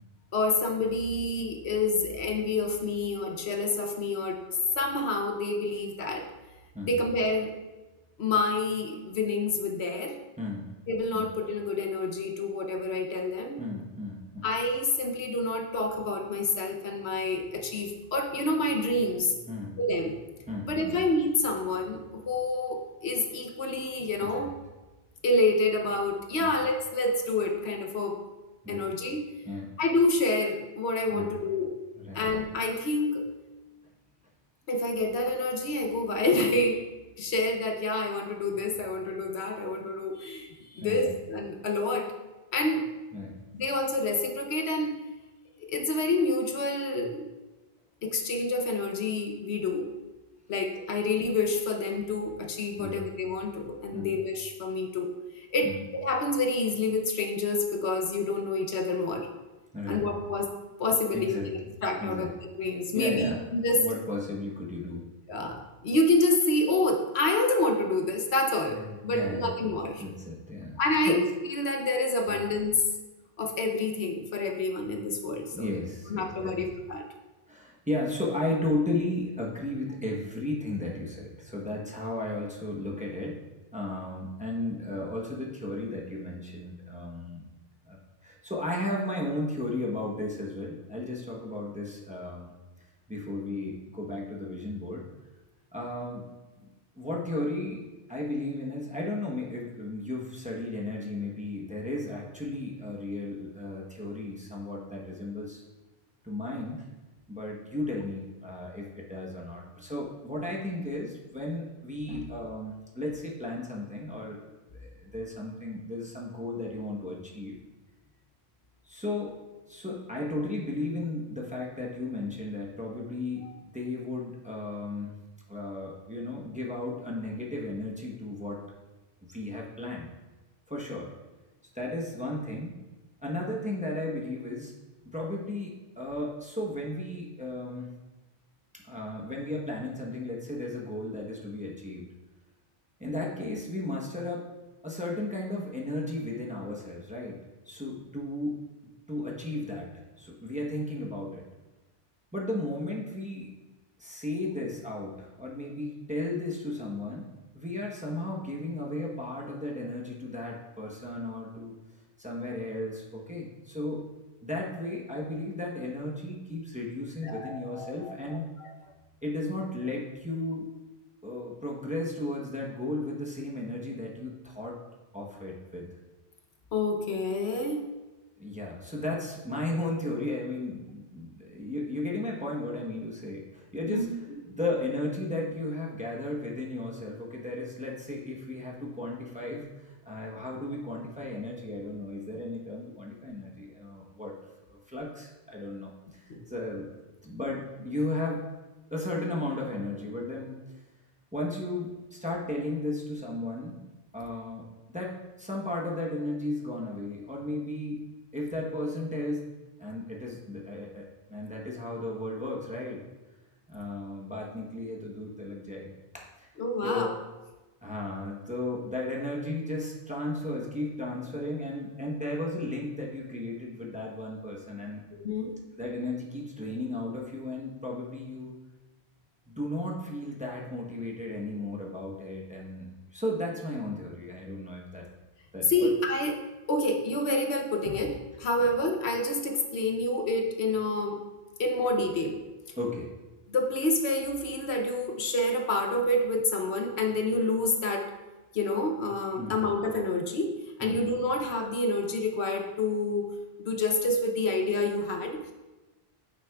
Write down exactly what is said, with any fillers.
or somebody is envy of me or jealous of me, or somehow they believe that they Hmm. compare my winnings with their, Hmm. they will not put in a good energy to whatever I tell them. Hmm. Hmm. Hmm. I simply do not talk about myself and my achieve or you know my dreams Hmm. to them. Hmm. But if I meet someone who is equally, you know, elated about, yeah, let's let's do it kind of a Hmm. energy, Hmm. I do share what I want to Hmm. do. Right. And I think if I get that energy, I go wild. I share that, yeah, I want to do this, I want to do that, I want to do this, Right. and a lot. And Right. they also reciprocate, and it's a very mutual exchange of energy we do. Like, I really wish for them to achieve whatever Hmm. they want to, and they Hmm. wish for me to. It, Hmm. it happens very easily with strangers because you don't know each other more. And Right. what was possibly you can Exactly. extract out of Exactly. their dreams. Yeah. Maybe Yeah. you can just, What possibly could you do? uh, you can just see, oh, I also want to do this. That's all, but Yeah. Yeah. nothing more. That's it. Yeah. And I feel that there is abundance of everything for everyone in this world, so Yes. you don't have Yes. to That worry is. for that. Yeah, so I totally agree with everything that you said. So that's how I also look at it. Um, and uh, also the theory that you mentioned. Um, uh, so I have my own theory about this as well. I'll just talk about this um, before we go back to the vision board. Um, what theory I believe in is, I don't know may- if um, you've studied energy. Maybe there is actually a real uh, theory somewhat that resembles to mine, but you tell me uh, if it does or not. So what I think is, when we um, let's say plan something, or there's something there's some goal that you want to achieve. So so I totally believe in the fact that you mentioned that probably they would um, uh, you know give out a negative energy to what we have planned, for sure. So that is one thing. Another thing that I believe is, probably uh, so when we um, uh, when we are planning something, let's say there's a goal that is to be achieved. In that case, we muster up a certain kind of energy within ourselves, right? So to to achieve that, so we are thinking about it. But the moment we say this out, or maybe tell this to someone, we are somehow giving away a part of that energy to that person or to somewhere else. Okay, so that way I believe that energy keeps reducing within yourself, and it does not let you uh, progress towards that goal with the same energy that you thought of it with. Okay. Yeah, so that's my own theory. I mean, you, you're getting my point, what I mean to say. You're just, the energy that you have gathered within yourself. Okay, there is, let's say, if we have to quantify, uh, how do we quantify energy? I don't know. Is there any term to quantify energy? Uh, what, f- flux? I don't know. So, but you have a certain amount of energy, but then once you start telling this to someone, uh, that some part of that energy is gone away. Or maybe if that person tells, and it is the- uh, uh, and that is how the world works, right? uh, बात निकली है तो दूर तलक जाएगी. Oh, wow. So uh, so that energy just transfers, keep transferring, and and there was a link that you created with that one person, and Mhm. that energy keeps draining out of you, and probably you do not feel that motivated anymore about it. And so that's my own theory. I don't know if that that but See, I okay, you're very well putting it. However, I'll just explain you it in a in more detail. okay. The place where you feel that you share a part of it with someone and then you lose that, you know, um, Hmm. amount of energy, and you Hmm. do not have the energy required to do justice with the idea you had.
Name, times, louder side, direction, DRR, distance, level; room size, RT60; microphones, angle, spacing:
voice 1, 0.3-4.4 4.8-6.3 6.8-7.5 8.2-10.1 10.9-13.6 14.4-19.4 19.8-20.1 20.7-24.5 25.2-28.2 28.7-29.3 29.8-31.7 32.1-33.3 34.7-36.8 37.2-42.1 42.5-42.9 43.5-45.0 45.6-47.3 48.0-49.9 50.5-55.1 55.3-59.3 59.9-62.3 62.6-63.9 65.3-70.0 70.8-72.8 73.4-75.7 76.1-77.1 167.2-168.7 176.7-177.8 183.9-184.0 196.3-196.4 216.6-217.1 225.1-225.5 235.7-236.4 236.7-241.2 241.6-242.4 243.5-248.1 248.5-253.3 253.6-255.5, left 2 dB, 85° left, 3 dB, 1.1 m, -28 dB
voice 2, 10.4-10.7 11.1-11.3 13.6-14.5 19.5-19.8 20.5-21.0 24.3-24.4 26.4-26.5 28.6-28.8 29.4-29.7 31.1-31.3 32.0-32.2 40.7-41.1 43.1-43.4 52.8-53.0 53.9-54.2 55.6-55.8 59.7-60.1 61.1-61.5 62.0-62.3 62.9-63.4 63.8-65.0 65.4-65.6 68.7-69.5 70.0-71.2 72.3-72.4 75.5-76.7 77.5-83.4 83.7-87.5 87.8-92.5 93.1-95.1 95.7-96.2 96.6-97.8 98.1-105.6 106.2-106.8 107.3-114.4 114.7-117.5 118.8-119.4 119.7-125.1 125.5-128.6 129.3-130.1 130.7-131.1 131.7-132.8 133.2-134.7 135.0-137.9 138.7-142.0 143.0-144.4 144.8-147.4 147.7-148.6 149.1-149.9 150.2-151.4 152.3-153.5 154.0-157.3 157.5-161.7 162.2-164.0 164.4-168.5 169.2-170.7 171.2-174.8 175.1-175.9 178.4-184.1 184.5-194.4 194.7-196.9 197.2-198.4 198.9-200.6 201.3-203.8 204.1-208.0 208.3-209.4 209.8-213.0 213.7-216.5 216.8-217.1 217.8-225.0 225.8-228.5 229.5-235.1 235.5-235.9 238.6-238.7 242.8-243.1 249.4-249.6 250.8-251.0, left 2 dB, 10° right, -2 dB, 0.9 m, -35 dB
9.4 x 5.9 x 2.3 m, 1.1 s
omnidirectional pair, 1.1 m